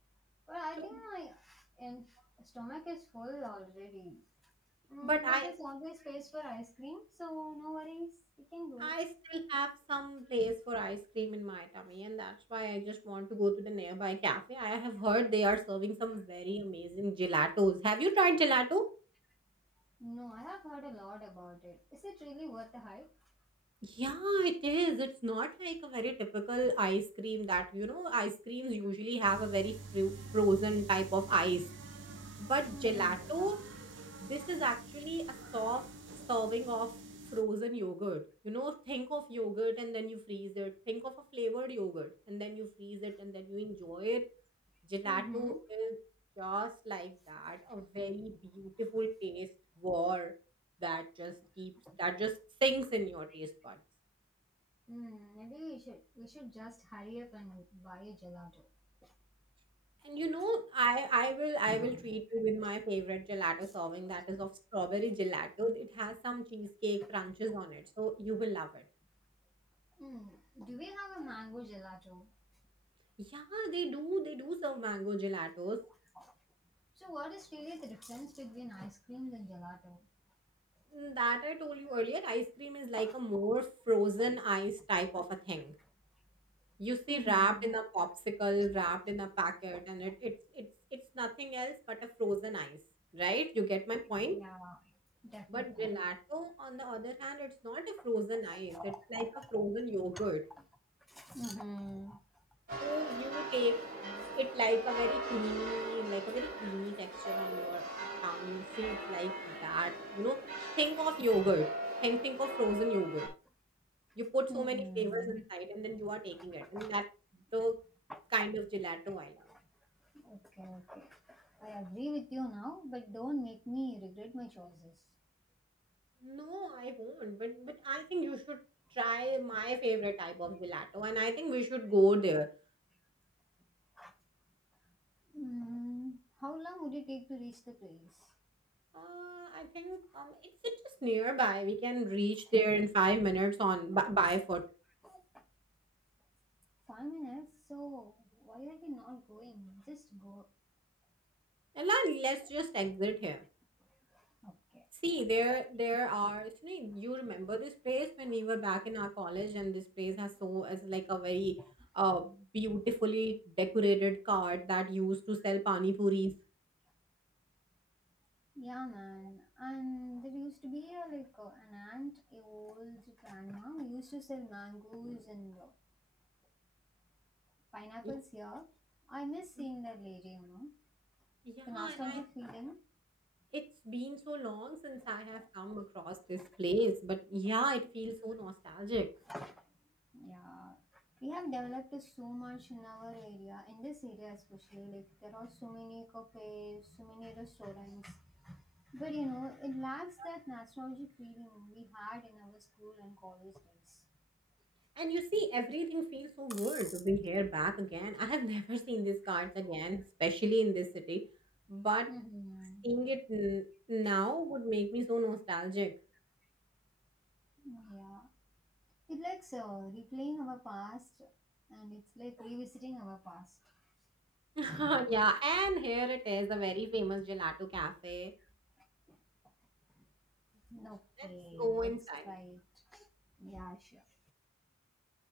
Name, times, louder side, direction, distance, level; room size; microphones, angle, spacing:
voice 1, 0.5-4.2 4.9-8.1 8.4-9.0 20.0-23.1 32.7-33.5 45.0-45.6 47.5-47.8 51.9-52.0 54.9-58.7 59.0-59.1 61.7-62.2 64.1-64.2 70.0-72.3 76.1-76.3 77.0-80.1 83.0-83.1 84.2-84.3 87.1-87.7 89.4-89.5 94.3-94.9 95.2-95.9 98.0-98.1 98.5-99.5 100.1-100.6 101.1-102.2 102.7-102.8 104.2-104.4 106.9-107.0 107.9-108.0 114.5-115.4 116.3-117.0 118.1-118.2 119.0-119.1 119.4-119.7 120.1-125.0 134.0-134.1 135.3-138.3 145.0-145.4 146.9-150.5 154.1-154.9 161.6-161.7 168.6-175.7 177.7-178.7 179.1-180.7 181.7-182.8 184.9-185.5 186.3-186.5 187.8-187.9 189.3-189.7 190.1-204.1 206.5-206.9 209.3-209.5 212.1-212.9 214.1-214.2 217.6-218.3 219.1-221.3 221.7-223.5 224.7-225.0 228.8-229.2 229.9-230.1 230.7-231.9 232.2-232.6 232.9-233.1 233.4-234.0, equal, ahead, 0.7 m, -46 dB
voice 2, 5.0-5.5 8.8-18.8 23.8-31.6 32.4-33.6 34.3-35.2 35.5-35.8 36.3-36.9 37.3-44.2 44.9-46.0 46.4-49.5 49.8-50.3 50.8-51.7 52.0-52.3 52.6-53.8 60.0-68.8 73.3-75.8 80.9-85.7 86.8-90.7 91.1-92.8 93.1-94.4 95.5-99.3 99.5-100.4 102.8-103.8 104.0-107.8 108.2-110.4 110.8-111.7 112.0-113.3 114.2-117.0 117.5-117.7 118.3-119.4 126.2-128.6 128.9-132.5 138.9-140.3 140.6-140.7 141.0-144.6 151.7-153.4 155.0-161.5 161.9-166.3 181.5-182.2 183.5-189.1 205.0-211.2 211.7-212.1 212.8-215.9 224.6-228.3 231.2-231.3 231.5-232.3, right 2 dB, 25° right, 1.1 m, -34 dB
sound 1, 29.2-37.4, right 3 dB, 60° right, 0.9 m, -48 dB
sound 2, 102.7-113.3, right 1 dB, 45° right, 3.2 m, -40 dB
9.1 x 6.6 x 2.8 m
head